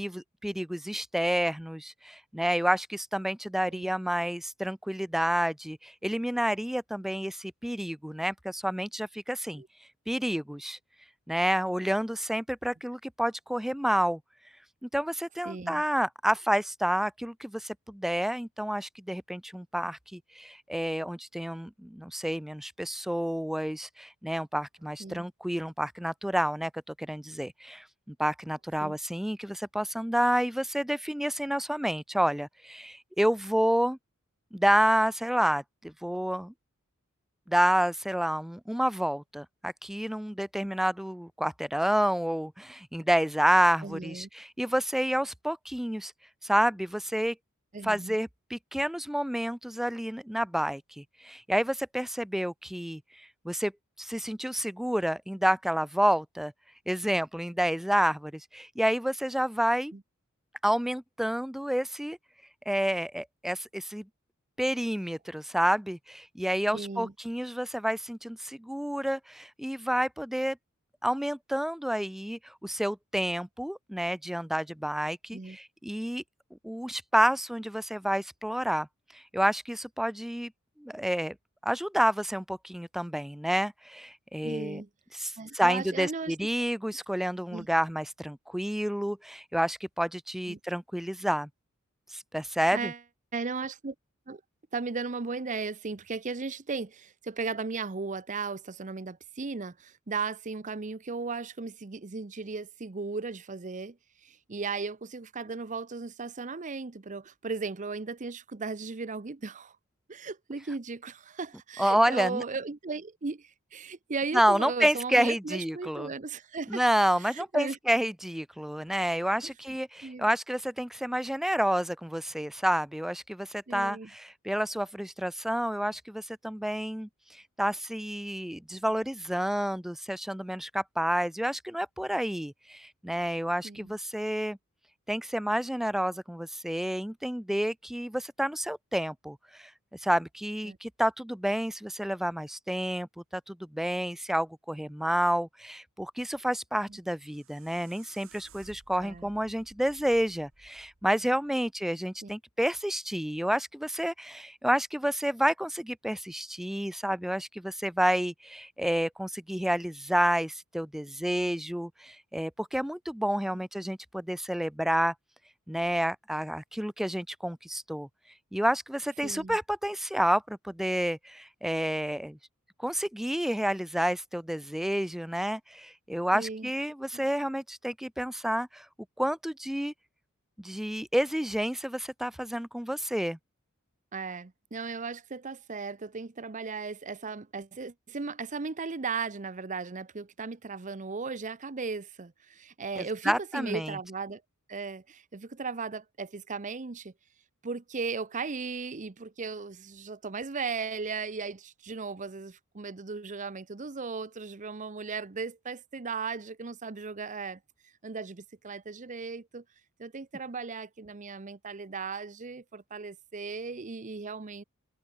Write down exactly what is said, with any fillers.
ivo perigos externos, né, eu acho que isso também te daria mais tranquilidade, eliminaria também esse perigo, né, porque a sua mente já fica assim: "Perigos", né, olhando sempre para aquilo que pode correr mal. Então você Sim. tentar afastar aquilo que você puder, então acho que de repente um parque, eh, onde tenham, não sei, menos pessoas, né, um parque mais Sim. tranquilo, um parque natural, né, que eu estou querendo dizer. Um parque natural, Sim. assim, que você possa andar e você definir, assim, na sua mente: "Olha, eu vou dar, sei lá, eu vou dar, sei lá, um uma volta aqui num determinado quarteirão ou em dez árvores", Uhum. e você ir aos pouquinhos, sabe, você Uhum. fazer pequenos momentos ali na na bike. E aí você percebeu que você se sentiu segura em dar aquela volta, exemplo, em dez árvores, e aí você já vai aumentando esse, eh eh, essa esse perímetro, sabe. E aí aos Sim. pouquinhos você vai se sentindo segura e vai poder aumentando aí o seu tempo, né, de andar de bike Sim. e o espaço onde você vai explorar. Eu acho que isso pode, eh, ajudar você um pouquinho também, né, eh, Sim. s É, eu saindo acho é, desse não, assim perigo, escolhendo um lugar mais tranquilo, eu acho que pode te tranquilizar. S percebe? É, não, acho que você tá tá me dando uma boa ideia, assim, porque aqui a gente tem se eu pegar da minha rua até a o estacionamento da piscina, dá, assim, um caminho que eu acho que eu me segui sentiria segura de fazer, e aí eu consigo ficar dando voltas no estacionamento pra eu por exemplo, eu ainda tenho dificuldade de virar o guidão. Olha que ridículo. Olha, n Eu eu então, e e aí, assim, Não, não eu eu sou pense uma que é mulher com vinte e oito ridículo. anos. Não, mas não pense que é ridículo, né, eu acho que eu Sim. acho que você tem que ser mais generosa com você, sabe. Eu acho que você tá Sim. pela sua frustração, eu acho que você também tá se desvalorizando, se achando menos capaz, e eu acho que não é por aí, né, eu acho que Sim. você tem que ser mais generosa com você, entender que você tá no seu tempo, sabe, que É. que tá tudo bem se você levar mais tempo, tá tudo bem se algo correr mal, porque isso faz parte da vida, né, nem sempre as coisas correm É. como a gente deseja. Mas realmente a gente Sim. tem que persistir, eu acho que você eu acho que você vai conseguir persistir, sabe, eu acho que você vai, eh, conseguir realizar esse teu desejo, eh, porque é muito bom realmente a gente poder celebrar, né, a a aquilo que a gente conquistou. E eu acho que você tem Sim. super potencial pra poder, eh, conseguir realizar esse teu desejo, né. Eu acho Sim. que você realmente tem que pensar o quanto de de exigência você tá fazendo com você. É. Não, eu acho que você tá certa, eu tenho que trabalhar esse essa esse esse ma essa mentalidade, na verdade, né, porque o que tá me travando hoje é a cabeça. Eh, eu fico, assim, meio Exatamente. travada é, eu fico travada, eh, fisicamente, porque eu caí e porque eu já tô mais velha, e aí, de de novo, às vezes eu fico com medo do julgamento dos outros, de ver uma mulher desse dessa idade que não sabe jogar eh, andar de bicicleta direito. Então eu tenho que trabalhar aqui na minha mentalidade, fortalecer e e realmente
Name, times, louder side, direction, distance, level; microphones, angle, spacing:
voice 1, 0.0-9.6 10.1-10.8 11.3-14.2 14.8-26.7 27.0-27.9 28.2-34.0 34.5-36.5 37.5-46.1 46.4-47.4 47.8-53.7 54.0-56.5 56.9-59.9 60.6-62.2 62.7-64.1 64.6-70.6 71.0-76.2 76.6-78.9 79.1-80.5 80.8-81.4 81.6-84.8 85.1-91.5 92.1-92.9 111.8-112.4 114.3-116.1 116.7-134.6 135.1-139.7 140.0-165.1 165.7-168.1 168.5-172.4 172.8-178.9 179.2-179.9 180.6-183.4 193.0-194.0, equal, ahead, 0.3 m, -29 dB
voice 2, 15.5-15.8 25.0-25.3 28.8-29.0 43.8-44.3 47.7-48.2 59.9-60.0 66.7-67.1 75.3-75.6 84.4-84.9 85.4-86.3 87.5-87.7 90.5-90.6 92.7-93.0 93.3-93.9 94.3-94.4 94.7-104.0 104.2-109.8 110.1-116.8 117.2-117.8 119.4-119.5 120.0-120.3 123.7-124.1 133.6-134.0 140.6-140.8 146.9-147.0 148.9-149.3 152.2-152.3 163.5-163.6 169.2-169.6 176.3-176.7 177.1-177.3 184.1-194.4 194.7-197.1 197.6-207.6 208.0-209.6 210.0-214.6, right 4 dB, 35° right, 0.7 m, -36 dB
sound 1, 147.0-152.0, right 4 dB, 60° right, 2.9 m, -57 dB
head